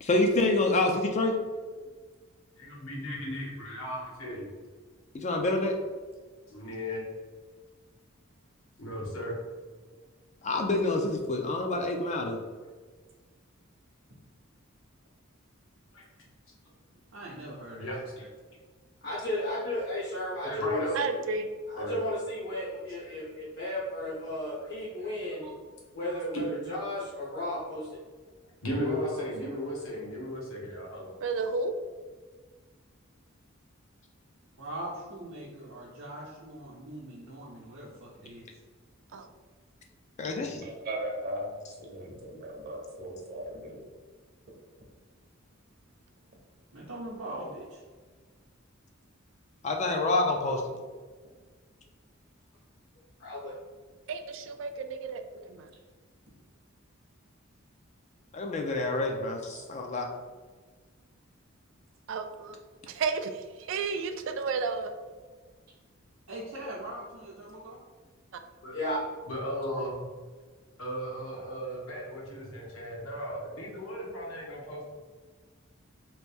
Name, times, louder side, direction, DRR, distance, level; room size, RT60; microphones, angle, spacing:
voice 1, 0.0-1.4 5.1-5.7 10.4-12.4 40.2-40.6 49.6-50.6 58.3-59.4 59.7-60.1, left 2 dB, 35° left, 3 dB, 0.3 m, -27 dB
voice 2, 2.6-4.4 6.5-7.1 8.8-9.4 15.9-16.0 17.8-18.2 20.4-21.0 21.3-21.4 21.7-22.0 23.0-23.1 24.6-24.7 25.0-25.1 25.4-25.5 26.1-26.4 28.6-31.1 68.6-68.8 69.3-70.0 70.8-74.9, equal, 70° left, -3 dB, 1.0 m, -36 dB
voice 3, 17.1-18.0 34.6-38.6 46.7-47.8 66.3-67.8, right 1 dB, 80° right, -6 dB, 0.7 m, -41 dB
voice 4, 19.0-20.9 21.7-25.4 25.9-27.9 28.8-29.1 53.2-53.5 68.7-69.0, left 1 dB, 55° left, -7 dB, 0.8 m, -34 dB
voice 5, 20.9-21.5 31.2-31.7 39.1-39.3 54.1-55.7 62.1-62.6 62.9-64.9, right 4 dB, 65° right, 8 dB, 0.3 m, -32 dB
voice 6, 40.6-41.5 41.8-43.8, right 1 dB, 45° right, -1 dB, 0.7 m, -37 dB
3.1 x 2.6 x 3.3 m, 1.4 s
head